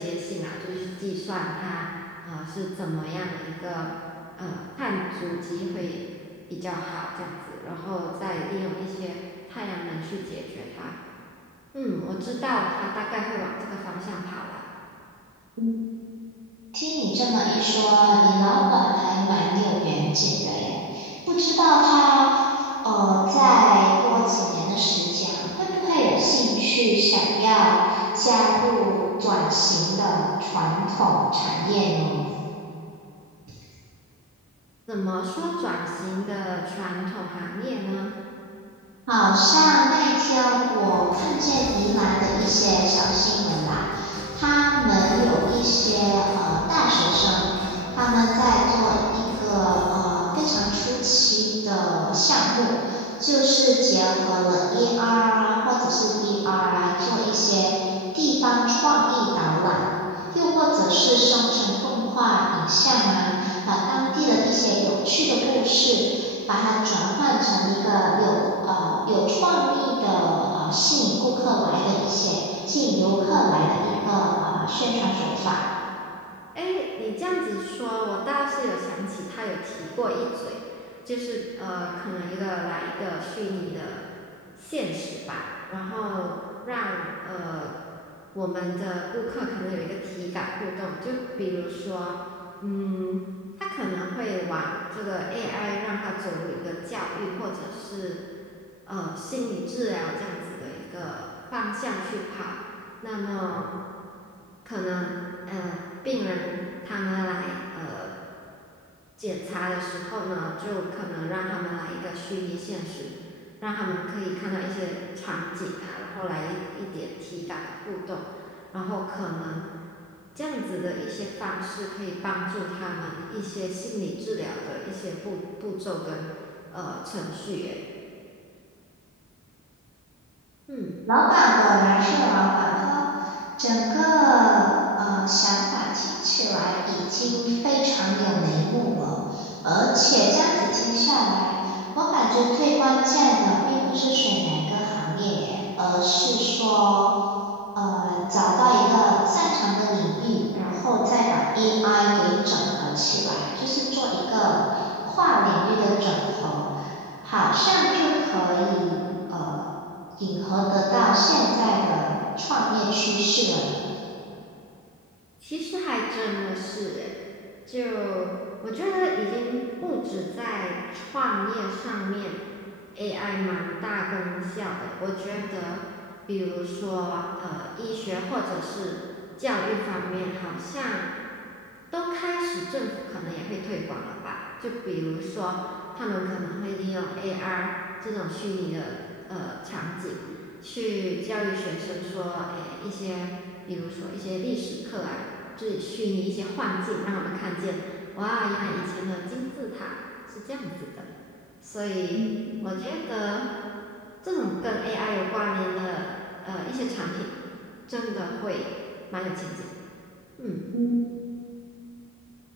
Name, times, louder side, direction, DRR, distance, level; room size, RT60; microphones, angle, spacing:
voice 1, 0.0-3.9 4.4-6.0 6.5-11.0 11.7-14.6 34.9-38.1 73.9-74.0 76.5-84.1 84.6-86.4 86.6-87.7 88.3-92.1 92.6-93.2 93.6-98.2 98.9-102.5 103.0-103.7 104.7-105.1 105.5-105.8 106.0-108.1 109.2-113.1 113.6-119.7 120.4-127.8 130.7-131.0 165.4-167.1 167.7-168.3 168.6-172.4 172.9-175.9 176.3-179.0 179.4-181.1 181.9-187.7 188.0-188.9 189.3-193.3 193.7-195.3 195.6-200.0 200.3-201.1 201.6-202.3 202.6-203.4 204.2-206.1 206.4-207.3 207.9-208.7 209.1-209.7 210.4-210.7, equal, ahead, -7 dB, 0.5 m, -31 dB
voice 2, 16.7-32.3 39.1-59.8 60.1-75.6 131.1-147.1 147.8-156.9 157.2-159.7 160.2-163.8 202.1-202.5 210.7-211.0, right 1 dB, 90° right, -6 dB, 0.8 m, -21 dB
Bunny Hop-Intro, 40.8-50.8, equal, 50° right, 1.0 m, -35 dB
6.3 x 5.5 x 3.6 m, 2.6 s
head